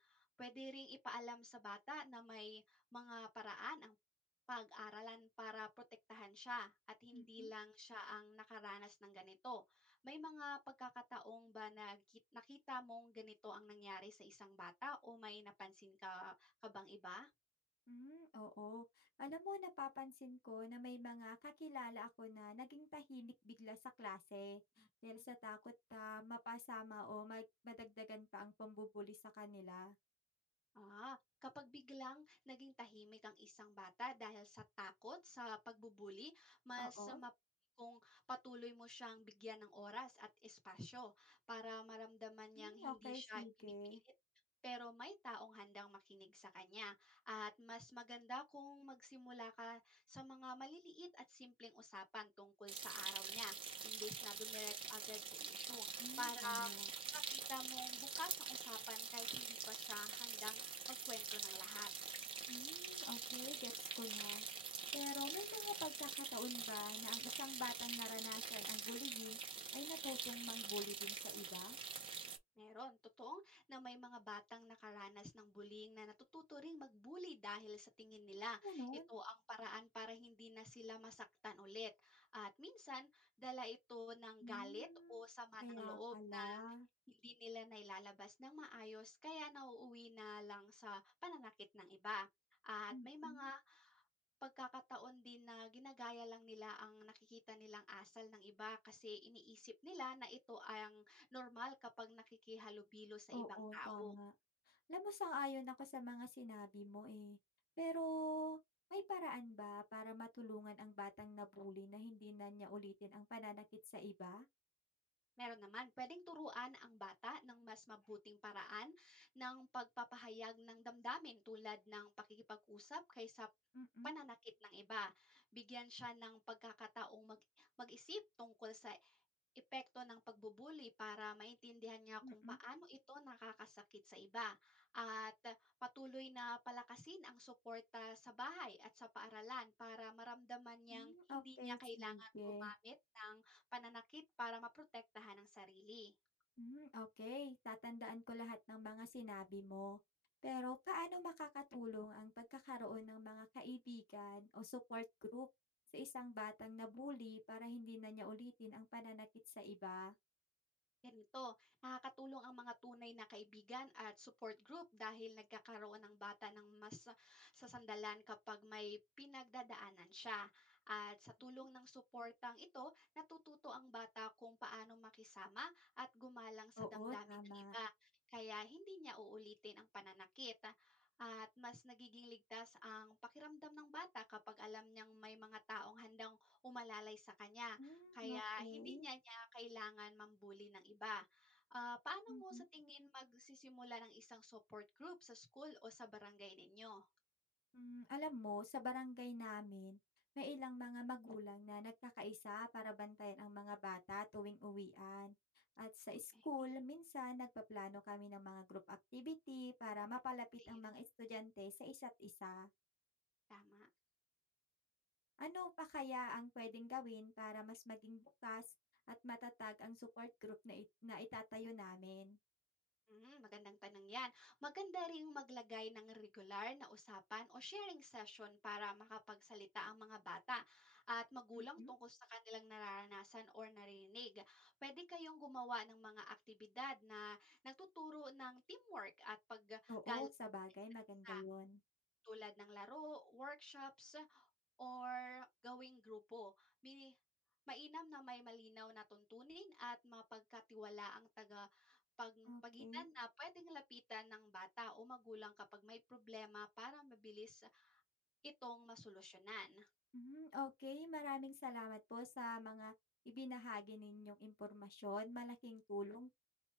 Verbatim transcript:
Puwede ring ipaalam sa bata na may mga paraan ang pag-aralan para protektahan siya at hindi Mhm. lang siya ang nakaranas ng ganito. May mga pagkakataong ba nagki nakita mong ganito ang nangyari sa isang bata o may napansin ka ka bang iba? Hmm, oo. Alam mo, napapansin ko na may mga kakilala ako na naging tahimik bigla sa klase dahil sa takot na mapasama o mag madagdagan pa ang pambubuli sa kanila. Ah, kapag biglang naging tahimik ang isang bata dahil sa takot sa pagbubuli, mas Oo. mabuti kung patuloy mo siyang bigyan ng oras at espasyo para maramdaman niyang Hmm, hindi okey, siya sige. pinipilit, pero may taong handang makinig sa kanya. At mas maganda kung magsimula ka sa mga maliliit at simpleng usapan tungkol sa araw niya, imbes na dumiretso agad sa issue, Hmm, para tama. ipakita mong bukas ang usapan kahit hindi pa siya handang magkuwento ng lahat. Hmm, okey, gets ko na. Pero may mga pagkakataon ba na ang isang batang naranasan ang bullying ay natutong mang-bully din sa iba? Meron, totoo na may mga batang nakaranas ng bullying na natututo ring mag-bully dahil sa tingin nila Gano'n? ito ang paraan para hindi na sila masaktan ulit. At minsan, dala ito ng galit Hmm, o sama ng kaya loob pala. na hindi nila nailalabas ng maayos kaya nauuwi na lang sa pananakit ng iba. At may Mm. mga pagkakataon din na ginagaya lang nila ang nakikita nilang asal ng iba kasi iniisip nila na ito ang normal kapag nakikihalubilo sa ibang Oo, tao. tama. Alam mo, sang-ayon ako sa mga sinabi mo, eh. Pero may paraan ba para matulungan ang batang na-bully na hindi na niya ulitin ang pananakit sa iba? Meron naman, puwedeng turuan ang bata ng mas mabuting paraan ng pagpapahayag ng damdamin tulad ng pakikipag-usap kaysa Mm. pananakit ng iba. Bigyan siya ng pagkakataong mag mag-isip tungkol sa epekto ng pagbubuli para maintindihan niya kung Mm. paano ito nakakasakit sa iba. At patuloy na palakasin ang suporta sa bahay at sa paaralan para maramdaman niyang Hmm, hindi okey, niya kailangan sige. gumamit ng pananakit para maprotektahan ang sarili. Hmm, okey. Tatandaan ko lahat ng mga sinabi mo. Pero paano makakatulong ang pagkakaroon ng mga kaibigan o support group sa isang batang na-bully para hindi na niya ulitin ang pananakit sa iba? Ganito, nakakatulong ang mga tunay na kaibigan at support group dahil nagkakaroon ng bata ng mas sasandalan kapag may pinagdadaanan siya. At sa tulong ng suportang ito, natututo ang bata kung paano makisama at gumalang sa Oo, damdamin ng tama. iba. Kaya hindi niya uulitin ang pananakit. At mas nagiging ligtas ang pakiramdam ng bata kapag alam niyang may mga taong handang umalalay sa kanya. Hmm, Kaya hindi okey. niya niya kailangan mambuli ng iba. Ah, paano mo sa Mhm. tingin magsisimula ng isang support group sa school o sa barangay ninyo? Hmm, alam mo, sa barangay namin, may ilang mga magulang na nagkakaisa para bantayan ang mga bata tuwing uwian. At sa school, Okey, minsan nagpaplano kami ng mga group activity para mapalapit ang mga estudyante sa isa't isa. tama. Ano pa kaya ang pwedeng gawin para mas maging bukas at matatag ang support group na, it- na itatayo namin? Hmm, magandang tanong 'yan. Maganda ring maglagay ng regular na usapan o sharing session para makapagsalita ang mga bata at magulang Mhm. tungkol sa kanilang nararanasan or naririnig. Puwede kayong gumawa ng mga aktibidad na nagtuturo ng teamwork at Oo, paggalang sa sa bagay, isa't maganda isa, yun. tulad ng laro, workshops, or gawing grupo. Mi mainam na may malinaw na tuntunin at mapagkatiwalaang taga pag pagitan Okay. na puwedeng lapitan ng bata o magulang kapag may problema para mabilis itong masolusyonan. Mhm, okey. Maraming salamat po sa mga ibinahagi ninyong impormasyon, malaking tulong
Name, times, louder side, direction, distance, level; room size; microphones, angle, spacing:
voice 1, 0.0-4.0 4.5-5.7 6.1-6.7 7.0-17.3 30.7-37.3 37.8-43.4 44.6-56.7 57.1-61.9 72.6-86.6 87.2-92.3 92.6-94.0 94.4-104.1 115.4-123.5 124.0-129.2 129.7-146.1 161.0-197.1 210.8-210.9 213.5-213.9 223.1-240.3 241.2-241.4 242.2-244.5 244.8-247.2 247.7-258.0 258.6-259.9, left 2 dB, 5° left, 0.8 m, -52 dB
voice 2, 7.1-7.5 17.9-30.0 36.7-37.2 42.6-44.0 56.0-56.9 62.5-64.5 64.9-69.4 69.7-71.8 78.3-79.1 84.4-85.2 85.6-86.9 92.9-93.5 103.3-104.3 104.7-107.4 107.8-108.6 108.9-113.6 113.9-114.5 123.7-124.1 132.2-132.6 140.9-142.7 146.6-150.0 150.4-155.1 155.3-155.5 155.9-159.3 159.6-160.1 176.8-177.8 187.8-189.1 192.3-192.6 197.7-200.0 200.4-205.3 205.8-212.7 215.4-218.6 219.1-222.4 231.6-231.9 239.9-241.8 252.5-253.1 260.1-262.9 263.2-266.4, left 2 dB, 50° left, 0.9 m, -49 dB
sound 1, 52.7-72.4, right 6 dB, 25° right, 0.5 m, -46 dB
4.2 x 2.0 x 3.0 m
head